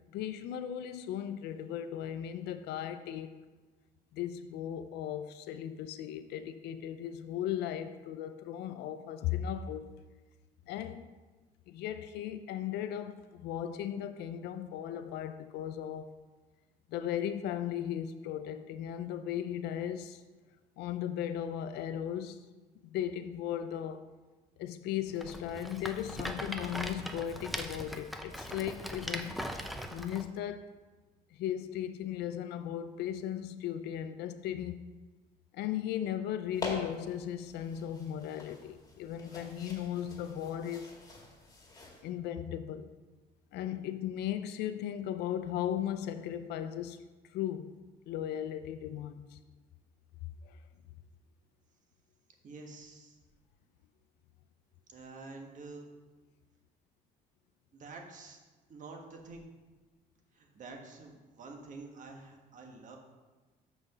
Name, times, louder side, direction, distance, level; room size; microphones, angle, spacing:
voice 1, 0.1-3.4 4.1-9.9 10.7-11.1 11.7-16.1 16.9-20.2 20.8-22.5 22.8-24.0 24.6-29.4 29.9-30.6 31.3-34.9 35.5-40.9 42.0-42.9 43.5-47.0 47.3-47.7 48.1-49.4 50.4-50.6, left 10 dB, 75° left, 0.4 m, -37 dB
Rattle, 25.2-30.3, equal, ahead, 0.6 m, -40 dB
sound 1, 36.5-42.0, left 2 dB, 20° left, 2.1 m, -45 dB
voice 2, 52.4-53.2 54.9-55.9 57.7-58.4 58.7-59.4 60.3-63.0, right 3 dB, 50° right, 1.5 m, -48 dB
6.0 x 5.0 x 6.6 m
cardioid pair, 110°, 17 cm